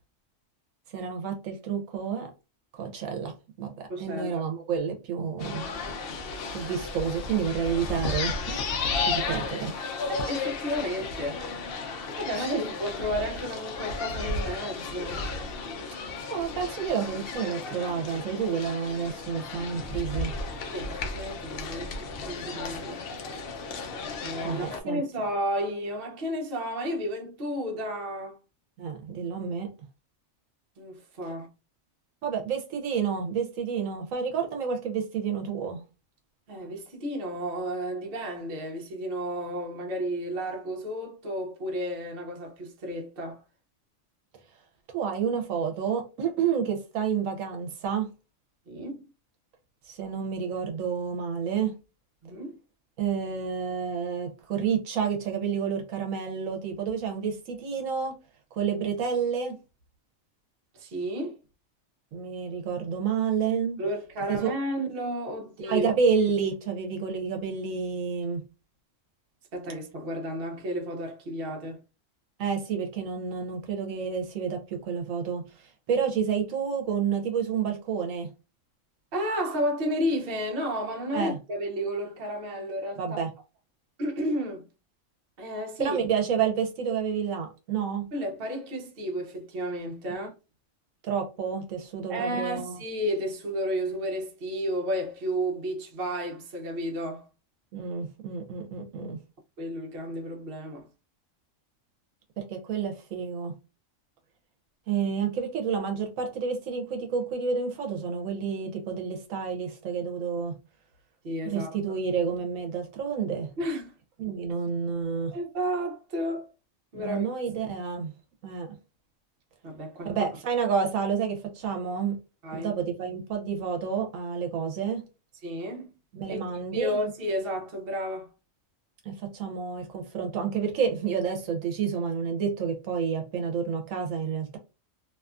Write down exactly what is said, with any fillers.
Si erano fatte il trucco, eh, Coachella, vabbè, e noi Cos'era? eravamo quelle più, più vistose, quindi vorrei evitare di ripetere. Effettivamente. Vabbè, magari si può trovare anche una qualcosa nel mezzo. No, penso che la soluzione l'ho trovata, sei tu quella che adesso la fa in crisi. Eh, ma Vabbè, che ne senti, so io, ma che ne so, ma io vivo in tuta. eh, dillo a me. Uffa. Vabbè, vestitino, vestitino, fai, ricordami qualche vestitino tuo. Eh, vestitino, eh, dipende, vestitino magari largo sotto oppure una cosa più stretta. Tu hai una foto che stai in vacanza, Sì. se non mi ricordo male, Mhm. eh, con Riccia che c'ha i capelli color caramello, tipo dove c'è un vestitino con le bretelle, Sì. mi ricordo male. Color Stai so- caramello, Hai i oddio. capelli, c'avevi con i capelli. Aspetta che sto guardando anche le foto archiviate. Eh sì, perché non, non credo che si veda più quella foto. Però ci sei tu con tipo su un balcone. Ah, stavo a Tenerife! No, ma non avevo Eh, i capelli color caramello in realtà. vabbè. Eh Però mi sì, piaceva il vestito che avevi là, no? quello è parecchio estivo effettivamente, eh. Troppo? Tessuto Eh proprio. sì, tessuto io super estivo, poi è più beach vibes, capito? Mm, mm, mm, mm, mm. Quello è il grande problema. Perché quello è figo. Eh, anche perché tu la maggior parte dei vestiti in cui ti- con cui ti vedo in foto sono quelli tipo delle stylist che hai dovuto Sì, esatto. restituire come me d'altronde. Quindi non, Esatto. non ho Bravissimo. idea. Eh. Vabbè, Vabbè, qualcosa fai una cosa, lo sai che facciamo? fai. Dopo ti fai un po' di foto alle cose, Sì. me le E ti invio, mandi sì, esatto, brava. e facciamo il confronto. Anche perché io adesso ho deciso, ma non è detto che poi appena torno a casa in realtà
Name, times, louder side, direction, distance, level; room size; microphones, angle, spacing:
voice 1, 0.9-2.3 2.7-3.3 3.6-3.7 4.0-5.7 6.5-9.8 12.4-12.5 15.9-20.3 24.4-25.0 28.8-29.7 32.2-35.8 44.9-48.1 49.9-51.7 53.0-58.1 58.5-59.6 62.1-63.8 64.3-64.5 65.6-68.4 72.4-78.3 81.1-81.4 83.0-83.3 85.8-88.0 90.1-90.2 91.0-92.8 97.7-99.2 102.4-103.5 104.9-110.6 111.5-113.5 114.2-115.3 116.9-118.1 118.4-118.8 120.0-122.2 122.5-125.0 126.1-127.0 129.0-134.6, right 6 dB, 80° right, 1.1 m, -29 dB
voice 2, 3.9-4.4 10.3-11.4 12.2-15.3 20.7-23.0 24.2-28.4 30.8-31.5 36.5-43.4 48.7-49.1 52.2-52.6 60.7-61.4 63.8-65.9 69.5-71.8 79.1-83.2 84.0-84.6 85.4-86.0 88.1-90.3 92.1-97.3 99.6-100.9 111.2-111.8 113.6-113.9 115.3-116.5 116.9-117.2 119.6-120.2 122.4-122.7 125.4-125.9 126.3-126.4 126.7-128.3, equal, 50° right, 0.9 m, -32 dB
sound 1, 5.4-24.8, left 4 dB, 60° left, 0.6 m, -34 dB
2.7 x 2.3 x 2.3 m
omnidirectional pair, 1.4 m